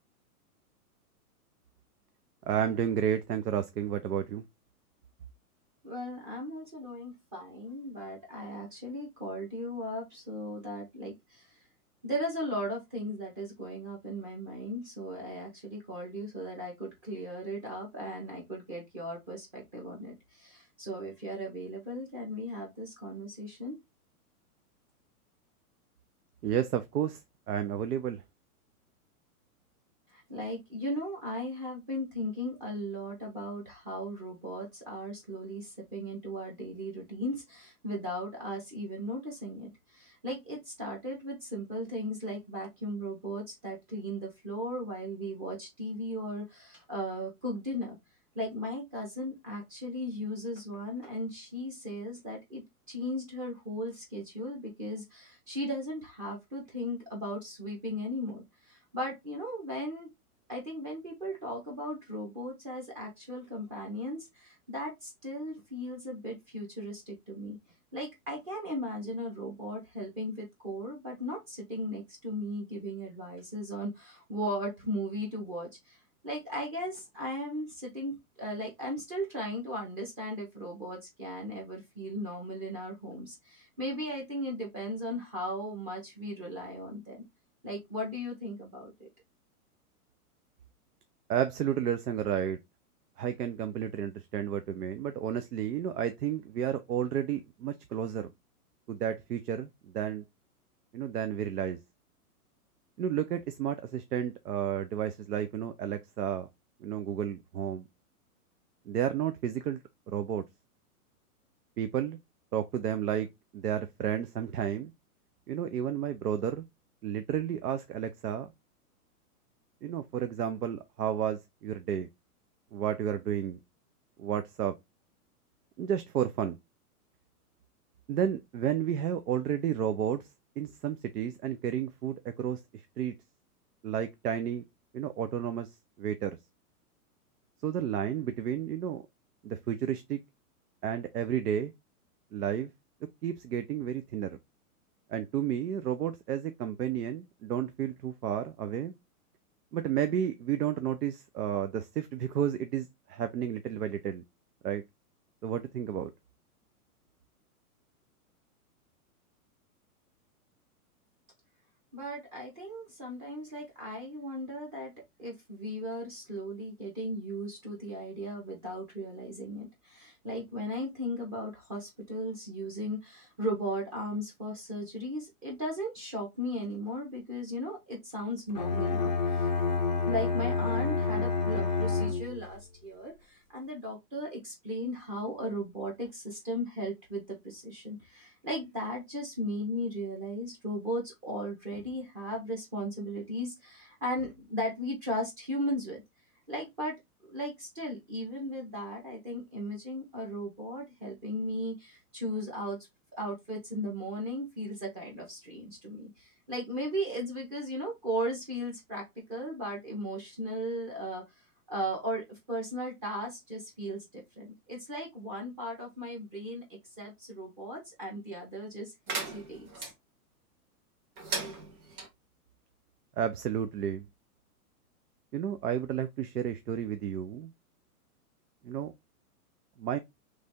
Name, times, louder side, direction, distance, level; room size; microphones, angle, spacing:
voice 1, 2.5-4.4 26.4-27.2 27.5-28.2 91.3-92.6 93.2-98.3 98.9-99.7 99.9-100.2 100.9-101.8 103.0-106.5 106.8-107.8 108.9-109.8 110.1-110.4 111.8-112.2 112.5-113.3 113.5-114.9 115.5-116.6 117.0-118.5 119.8-122.1 122.7-123.6 124.2-124.7 125.8-126.6 128.1-130.3 130.6-132.6 133.0-133.1 133.8-134.6 134.9-135.7 136.0-136.4 137.6-139.0 139.4-140.2 140.8-141.7 142.3-142.7 143.2-144.4 145.1-148.9 149.7-154.2 154.6-154.8 155.4-156.1 223.2-224.0 225.3-227.5 228.6-228.9 229.8-230.0, right 9 dB, 85° right, 0.7 m, -31 dB
voice 2, 5.8-11.5 12.0-23.8 30.1-48.0 48.3-52.6 52.9-60.1 60.5-67.6 67.9-76.0 76.2-87.2 87.6-89.1 161.9-164.9 165.2-179.5 180.1-196.0 196.5-196.9 197.3-202.8 203.2-209.0 209.3-211.2 211.7-216.6 217.0-219.9, equal, 25° right, 1.2 m, -37 dB
Bowed string instrument, 178.5-182.6, left 4 dB, 30° left, 0.4 m, -29 dB
sound 1, 219.1-219.9 221.2-222.1, right 3 dB, 70° right, 2.0 m, -36 dB
3.9 x 3.3 x 3.5 m
hypercardioid pair, 175°, 45 cm